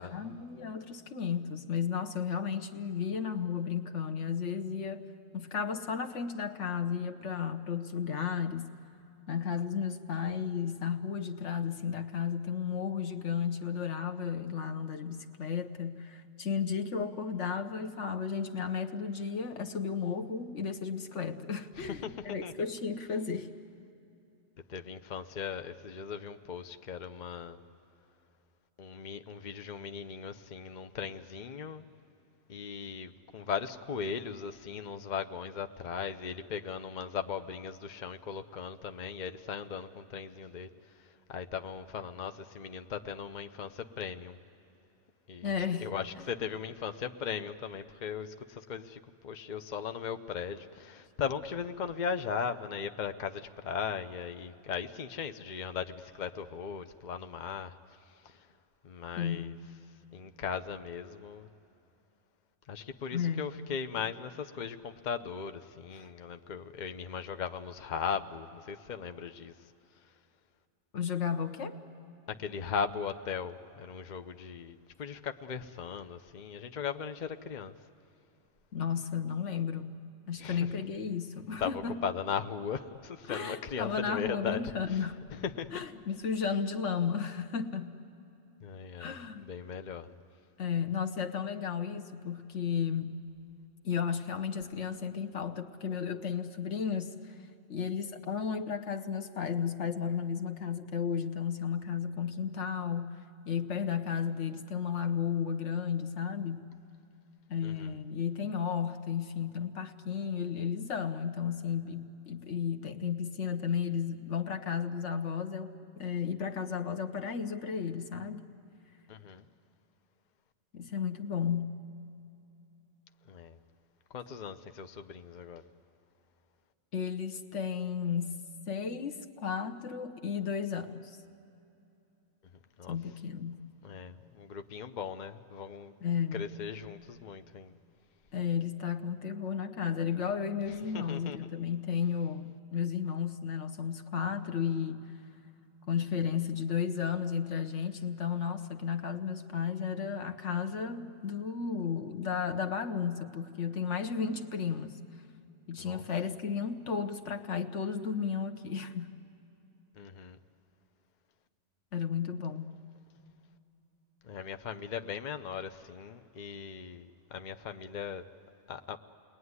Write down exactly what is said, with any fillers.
Aí é outros quinhentos. Mas, nossa, eu realmente vivia na rua brincando. E às vezes ia, não ficava só na frente da casa, ia para outros lugares. Na casa dos meus pais, na rua de trás, assim, da casa, tem um morro gigante. Eu adorava ir lá andar de bicicleta. Tinha um dia que eu acordava e falava, gente, minha meta do dia é subir o morro e descer de bicicleta. Era isso que eu tinha que fazer. Você teve infância. Esses dias eu vi um post que era uma. Um, mi- um vídeo de um menininho assim, num trenzinho e com vários coelhos assim, nos vagões atrás, e ele pegando umas abobrinhas do chão e colocando também, e aí ele sai andando com o trenzinho dele. Aí estavam falando, nossa, esse menino tá tendo uma infância premium. E eu É. acho que você teve uma infância premium também, porque eu escuto essas coisas e fico, poxa, eu só lá no meu prédio. Tá bom que de vez em quando viajava, né? Ia pra casa de praia, e aí sim tinha isso, de andar de bicicleta horrores, pular no mar. Mas Sim. em casa mesmo, acho que por isso que eu É. fiquei mais nessas coisas de computador, assim. Eu lembro que eu, eu e minha irmã jogávamos Rabo, não sei se você lembra disso. Eu jogava o quê? Aquele Rabo Hotel, era um jogo de, tipo, de ficar conversando, assim. A gente jogava quando a gente era criança. Nossa, não lembro. Acho que eu nem peguei isso. Tava ocupada na rua, sendo uma Tava criança de na rua verdade. brincando, me sujando de lama. Ai, ai, bem melhor. É, nossa, e é tão legal isso, porque e eu acho que realmente as crianças sentem falta, porque meu- eu tenho sobrinhos e eles amam ir para casa dos meus pais. Meus pais moram na mesma casa até hoje, então assim, é uma casa com quintal, e aí perto da casa deles tem uma lagoa grande, sabe? É, Uhum. e aí tem horta, enfim, tem um parquinho, ele- eles amam. Então, assim, e, e- e tem, tem piscina também, eles vão para casa dos avós, é, o- é, ir para casa dos avós é o paraíso para eles, sabe? Uhum. Isso é muito bom. É. Quantos anos tem seus sobrinhos agora? Eles têm seis, quatro e dois anos. São Nossa. pequenos. É, um grupinho bom, né? Vão É, crescer juntos muito ainda. é, ele está com terror na casa. Era igual eu e meus irmãos, que eu também tenho. Meus irmãos, né? Nós somos quatro e com diferença de dois anos entre a gente. Então, nossa, aqui na casa dos meus pais era a casa do, da, da bagunça, porque eu tenho mais de vinte primos. E tinha Nossa. férias que vinham todos para cá e todos dormiam aqui. Uhum. Era muito bom. É, a minha família é bem menor, assim, e a minha família. A,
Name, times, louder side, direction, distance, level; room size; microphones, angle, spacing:
voice 1, 0.0-5.0 5.3-8.7 9.3-23.5 45.4-45.9 59.2-59.4 63.1-63.5 66.0-66.1 70.9-71.8 78.7-79.9 80.3-82.0 83.3-85.2 85.7-87.9 89.0-89.5 90.6-93.2 93.8-97.3 97.7-103.1 103.5-106.7 107.5-118.4 120.7-121.7 126.9-128.4 128.7-131.1 132.9-133.6 136.0-136.5 138.3-145.1 145.9-155.0 155.7-159.1 161.9-162.7, left 7 dB, 85° left, 1.4 m, -33 dB
voice 2, 21.8-22.5 24.7-27.6 28.8-31.9 32.5-40.7 41.0-44.4 45.3-45.5 45.8-57.8 58.2-58.4 58.8-59.5 60.1-61.5 62.7-69.5 72.3-77.7 80.4-80.7 81.6-84.6 84.9-85.0 85.3-85.8 88.6-89.1 89.4-90.1 107.6-107.9 119.1-119.4 123.3-123.6 124.1-125.6 132.8-133.0 133.8-135.9 136.3-137.7 140.9-141.4 155.8-156.0 160.0-160.4 164.2-168.2 168.7-169.0, left 7 dB, 45° left, 0.8 m, -38 dB
29.0 x 21.0 x 9.6 m
omnidirectional pair, 1.2 m